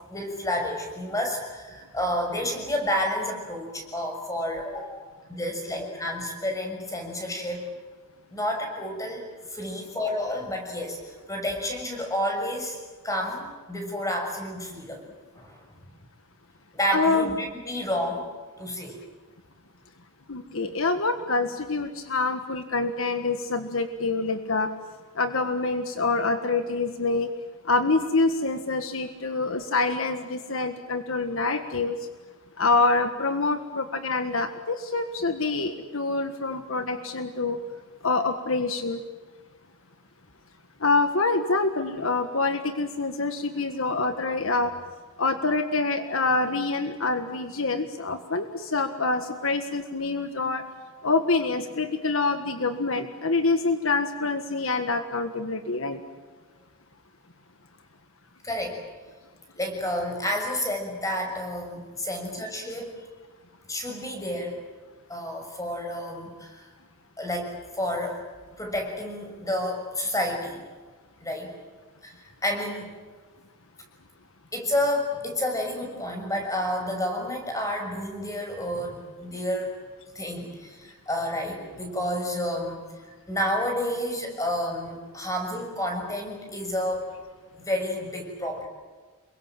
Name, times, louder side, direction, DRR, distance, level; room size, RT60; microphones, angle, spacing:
voice 1, 0.1-7.6 8.3-12.8 13.0-15.0 15.3-15.6 16.7-18.3 18.6-19.0 58.4-58.8 59.6-63.0 63.7-64.6 65.1-66.7 67.2-68.2 68.6-70.6 71.2-71.5 72.0-72.1 72.4-72.9 74.5-79.7 80.1-87.1 87.5-88.7, left 1 dB, 15° left, 3 dB, 6.2 m, -30 dB
voice 2, 16.9-17.3 20.3-24.7 25.1-27.3 27.7-32.0 32.6-37.6 38.0-39.0 40.8-44.7 45.2-50.6 51.0-56.0, left 3 dB, 65° left, 8 dB, 1.6 m, -26 dB
28.5 x 23.0 x 7.6 m, 1.4 s
head